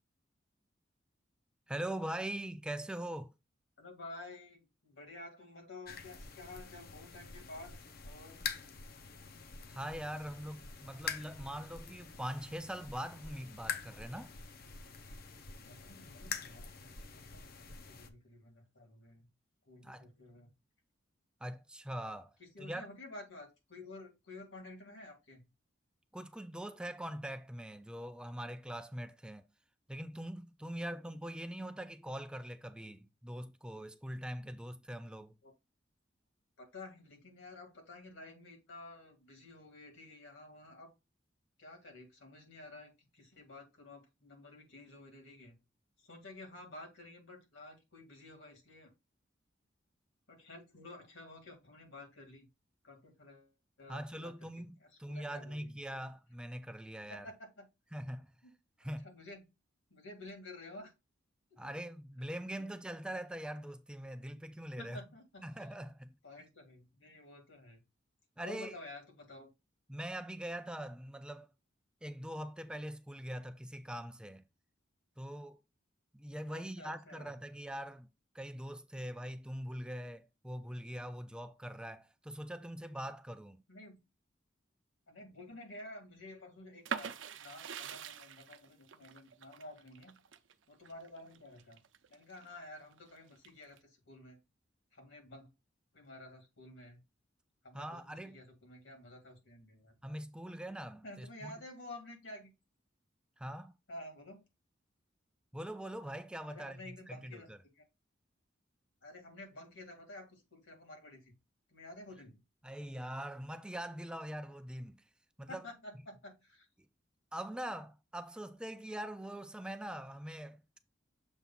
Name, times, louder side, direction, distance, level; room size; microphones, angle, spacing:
voice 1, 1.7-3.3 9.7-14.3 19.8-20.1 21.4-22.3 22.6-22.9 26.1-29.4 29.9-35.4 53.9-57.3 57.9-58.3 58.8-59.1 61.6-65.0 65.4-66.2 68.4-68.7 69.9-71.5 72.0-74.4 75.2-75.6 76.1-78.1 78.3-83.6 97.7-98.4 100.0-101.5 103.4-103.7 105.5-107.6 112.6-115.0 115.4-115.7 117.3-120.6, right 1 dB, 5° right, 0.4 m, -42 dB
voice 2, 3.8-8.5 15.5-19.3 19.7-20.5 22.4-25.5 35.4-35.5 36.6-40.9 41.6-45.6 46.0-48.9 50.3-52.5 52.8-53.5 53.8-55.7 57.1-57.7 58.4-58.5 58.8-59.5 59.9-60.9 61.5-61.7 62.6-62.7 64.3-64.4 64.8-65.5 66.2-67.8 68.4-69.5 76.5-77.4 83.7-84.0 85.1-90.2 90.7-91.8 92.1-94.4 94.9-95.5 95.9-97.0 97.6-99.9 101.0-102.5 103.9-104.4 106.5-107.5 107.8-107.9 109.0-111.3 111.7-112.4 115.5-116.7, left 2 dB, 85° left, 2.5 m, -51 dB
sound 1, 5.9-18.1, left 6 dB, 55° left, 0.8 m, -46 dB
sound 2, 86.8-92.5 92.9-93.8, right 7 dB, 75° right, 0.6 m, -44 dB
7.0 x 2.5 x 5.6 m
head